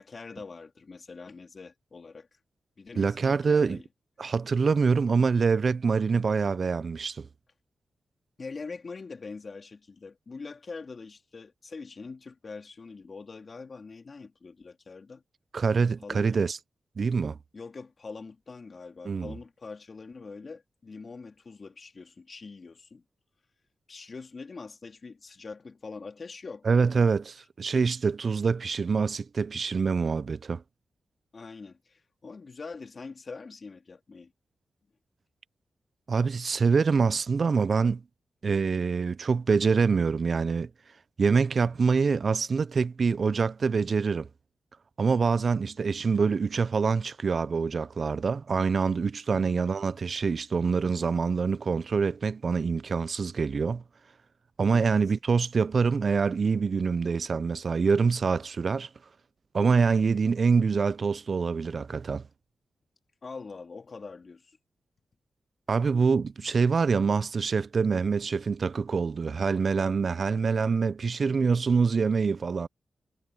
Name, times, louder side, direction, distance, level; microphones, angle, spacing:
voice 1, 0.0-2.3 2.8-3.8 8.4-15.2 16.0-16.4 17.5-23.0 23.9-26.7 31.3-34.3 49.3-49.8 54.7-54.9 63.2-64.6, left 4 dB, 45° left, 2.4 m, -43 dB
voice 2, 3.0-3.8 4.2-7.3 15.5-16.6 17.0-17.4 19.0-19.3 26.6-30.6 36.1-38.0 38.4-40.7 41.2-44.3 45.0-53.8 54.6-58.9 59.5-62.2 65.7-72.7, right 5 dB, 55° right, 0.3 m, -25 dB
cardioid pair, 80°, 0 cm